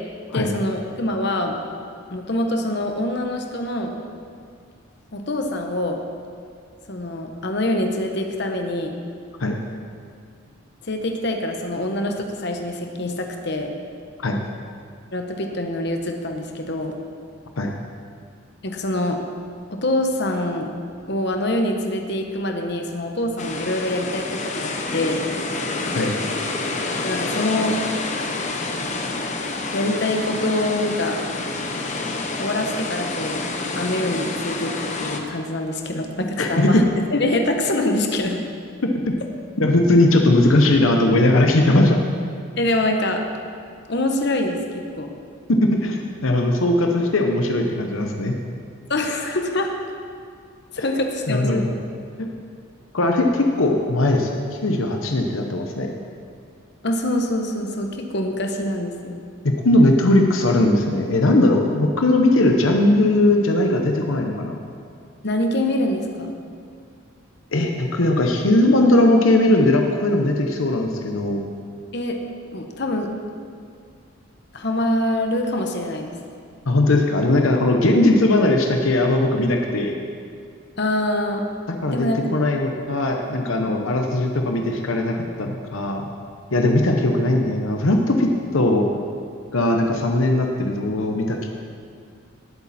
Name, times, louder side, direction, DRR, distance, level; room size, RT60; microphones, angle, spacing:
voice 1, 0.3-1.6 2.1-4.0 5.1-6.0 6.9-8.9 10.8-13.7 15.1-16.9 18.6-19.2 19.7-20.7 21.1-25.3 27.0-27.8 29.7-31.2 32.4-33.4 33.7-36.8 37.1-38.4 42.6-43.2 43.9-45.1 48.9-49.7 50.7-51.6 56.8-59.1 65.2-66.3 71.9-72.2 72.5-73.1 74.5-76.1 80.8-81.4 81.9-82.4, left 1 dB, 50° left, 3 dB, 1.1 m, -24 dB
sound 1, 23.4-35.2, left 3 dB, 35° left, 0.9 m, -28 dB
voice 2, 36.4-36.8 39.6-42.0 45.6-48.3 50.8-50.9 51.3-51.7 52.2-52.3 52.9-55.9 59.4-64.6 67.5-71.4 76.7-79.9 81.8-86.0 86.5-88.8 89.5-91.5, left 1 dB, 75° left, 2 dB, 0.9 m, -19 dB
18.5 x 8.5 x 4.2 m, 2.2 s
head